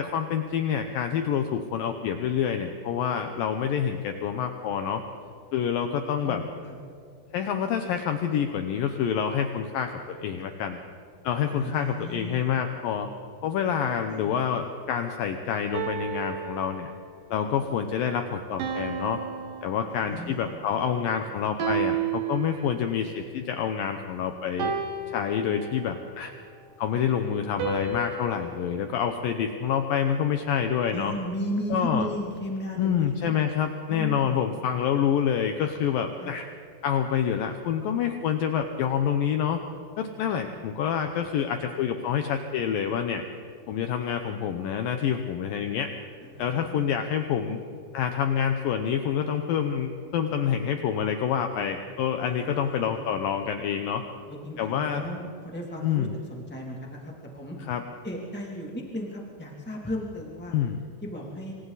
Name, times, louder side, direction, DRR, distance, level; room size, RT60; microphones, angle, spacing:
voice 1, 0.0-5.0 5.5-6.4 7.3-10.8 11.2-13.1 13.4-16.9 17.3-19.2 19.6-24.7 25.1-26.3 26.8-31.1 31.7-32.1 32.8-36.5 36.8-39.6 40.0-43.2 43.7-45.9 46.4-47.6 47.9-54.0 54.6-55.0 55.8-56.1 57.7-57.8 60.5-60.8, left 8 dB, 80° left, 6 dB, 2.1 m, -27 dB
voice 2, 5.8-6.7 11.5-12.6 14.1-14.2 19.9-20.9 30.9-33.3 33.9-34.4 36.2-36.3 46.2-47.0 52.2-53.0 54.2-57.6 58.0-60.6 61.0-61.5, equal, 5° left, -2 dB, 0.9 m, -36 dB
sound 1, 15.7-17.2 18.6-20.4 21.6-23.0 24.6-26.1 27.6-29.8, right 5 dB, 60° right, 2.7 m, -33 dB
27.0 x 26.0 x 4.1 m, 2.3 s
omnidirectional pair, 5.3 m